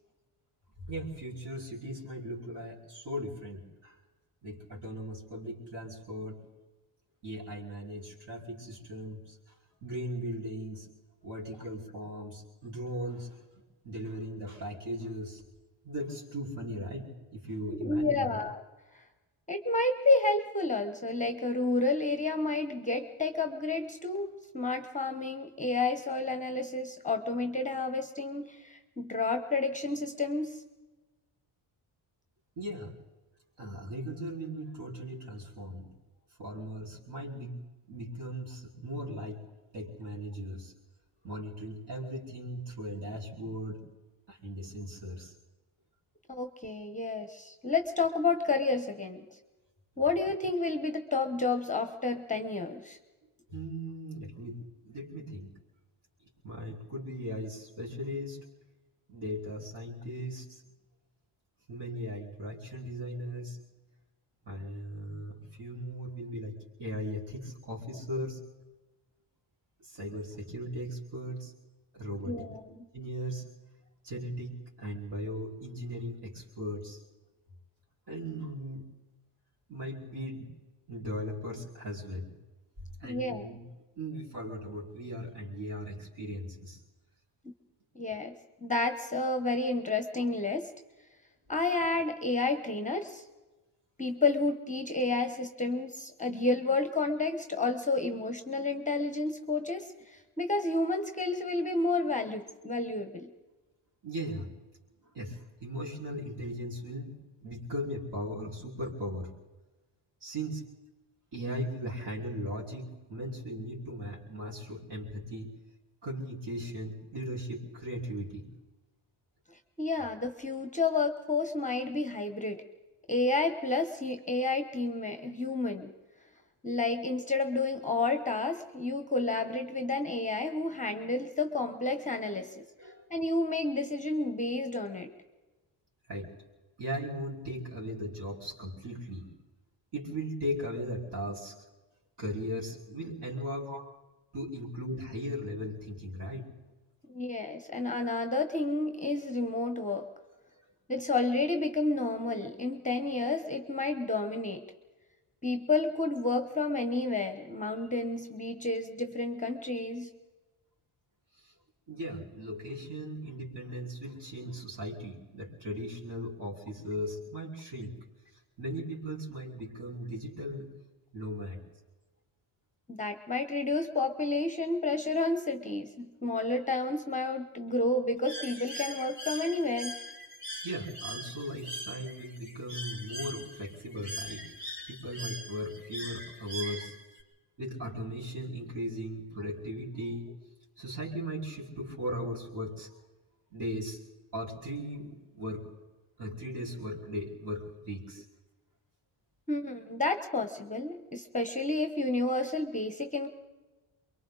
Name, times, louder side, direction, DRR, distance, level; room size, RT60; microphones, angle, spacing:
voice 1, 0.9-3.9 4.4-6.4 7.2-9.4 9.8-10.9 11.2-13.4 13.8-15.4 15.8-18.4 32.6-32.9 33.6-35.9 36.4-37.5 37.9-39.4 39.7-40.7 41.2-43.8 44.3-45.3 53.5-55.5 56.4-58.4 59.1-60.6 61.7-63.6 64.4-66.5 66.8-68.4 69.8-71.5 71.9-72.5 72.9-73.4 74.0-74.5 74.8-77.0 78.1-78.8 79.7-80.5 80.9-82.3 83.0-83.7 84.0-86.8 104.0-104.5 105.1-107.1 107.4-109.3 110.2-110.6 111.3-115.5 116.0-118.4 132.8-133.1 136.1-136.3 136.8-139.3 139.9-141.6 142.2-143.7 144.3-146.5 161.4-161.5 161.9-167.9 168.6-170.7 171.1-171.6 180.6-184.4 184.9-186.9 187.6-190.3 190.8-192.9 193.5-194.0 194.3-195.7 196.2-198.2, equal, 55° right, -3 dB, 4.8 m, -38 dB
voice 2, 17.7-18.6 19.5-30.6 46.3-49.3 50.0-53.0 72.2-72.9 83.0-83.5 87.9-88.3 88.6-90.7 91.5-93.3 94.0-103.3 119.8-122.6 123.1-125.9 126.6-132.6 133.1-135.1 143.7-143.8 147.1-150.1 150.9-154.6 155.4-160.1 173.0-180.0 199.5-203.3, left 3 dB, 15° left, 7 dB, 1.0 m, -30 dB
Bird, 178.2-187.2, equal, 25° right, 4.1 m, -41 dB
28.5 x 23.5 x 4.0 m, 1.2 s
wide cardioid pair, 165°, 49 cm